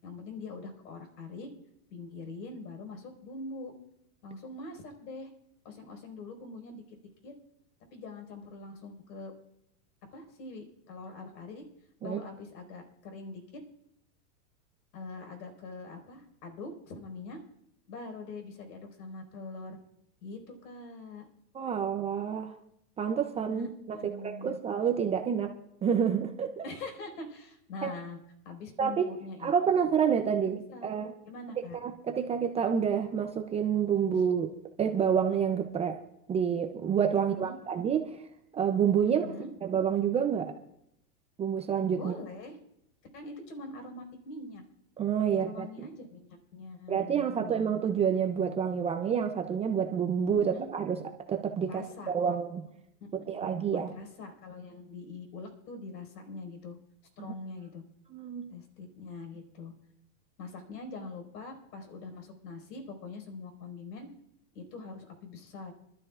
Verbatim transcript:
Yang penting dia udah keorak-arik, pinggirin, baru masuk bumbu. Langsung masak deh. Oseng-oseng dulu bumbunya dikit-dikit, tapi jangan campur langsung ke apa sih kalau orak-arik. Baru habis agak kering dikit, uh, agak ke apa aduk sama minyak, baru deh bisa diaduk sama telur. Gitu Kak. Wah, pantesan nasi korekku selalu tidak enak. Nah, habis Tapi bumbunya aku itu penasaran ya tadi, bisa. eh, Gimana ketika Kak? ketika kita udah masukin bumbu eh bawang yang geprek di buat wangi-wangi Mm-mm. tadi, eh, bumbunya masih Mm-mm. pakai bawang juga nggak? Bumbu selanjutnya? Boleh, kan itu cuma aromatik minyak, Oh iya, biar wangi berarti aja minyaknya berarti yang satu emang gitu. tujuannya buat wangi-wangi, yang satunya buat bumbu tetap Mm-mm. harus tetap dikasih Rasa. bawang putih Mm-mm. lagi ya. Buat rasa, kalau yang diulek tuh dirasanya gitu, strongnya gitu, Hmm. testednya gitu. Masaknya jangan lupa pas udah masuk nasi, pokoknya semua kondimen itu harus api besar.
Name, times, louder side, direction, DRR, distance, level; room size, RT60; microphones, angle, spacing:
voice 1, 0.0-1.5 1.9-3.7 4.2-5.3 5.6-7.0 7.2-7.3 7.9-9.3 10.1-11.6 12.0-13.6 14.9-17.4 17.9-19.8 20.2-21.3 23.5-24.6 26.6-28.2 28.4-29.9 30.7-30.9 31.2-31.8 34.1-34.2 37.3-37.6 39.0-39.5 42.0-42.6 43.1-44.6 45.3-47.7 50.2-50.7 51.7-52.1 53.2-56.8 57.2-57.8 58.5-59.7 60.4-64.1 64.5-65.7, left 3 dB, 75° left, 4 dB, 5.1 m, -43 dB
voice 2, 21.5-22.5 23.0-25.5 25.8-26.6 27.8-27.9 28.8-29.1 29.4-31.1 31.8-36.0 36.3-38.2 38.5-39.4 39.6-40.5 41.4-42.1 45.0-45.9 46.9-51.0 51.3-51.8 52.1-52.6 53.3-53.9 57.2-57.3 58.1-58.5, right 7 dB, 15° right, 5 dB, 0.5 m, -28 dB
26.5 x 12.5 x 2.4 m, 0.78 s
supercardioid pair, 135°, 49 cm